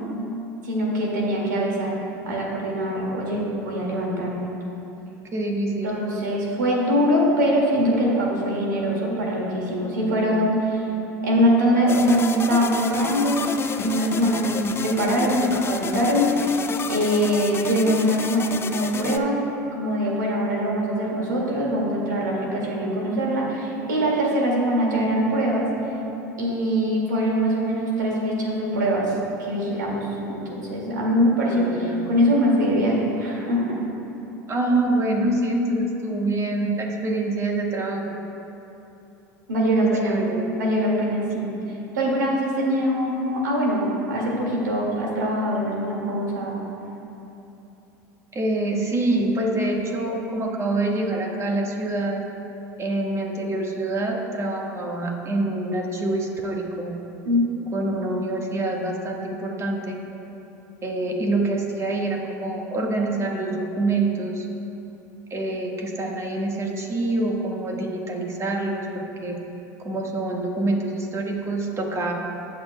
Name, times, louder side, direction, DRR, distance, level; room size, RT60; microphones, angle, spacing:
voice 1, 0.6-2.0 2.2-4.5 5.8-10.9 11.2-13.5 13.7-16.6 16.9-19.4 19.8-25.7 26.4-29.1 29.4-33.8 39.5-40.2 40.6-41.5 41.9-46.6 57.3-57.4 57.8-57.9, equal, 90° right, -3 dB, 2.0 m, -23 dB
voice 2, 5.3-5.9 31.4-32.0 34.5-38.2 39.8-40.4 48.3-52.2 52.8-57.0 57.7-60.0 60.8-64.5 65.3-69.4 69.8-72.1, right 2 dB, 30° right, 0 dB, 1.4 m, -26 dB
sound 1, 11.9-19.2, left 6 dB, 25° left, 0.5 m, -31 dB
17.0 x 6.6 x 2.2 m, 2.9 s
hypercardioid pair, 85°, 10 cm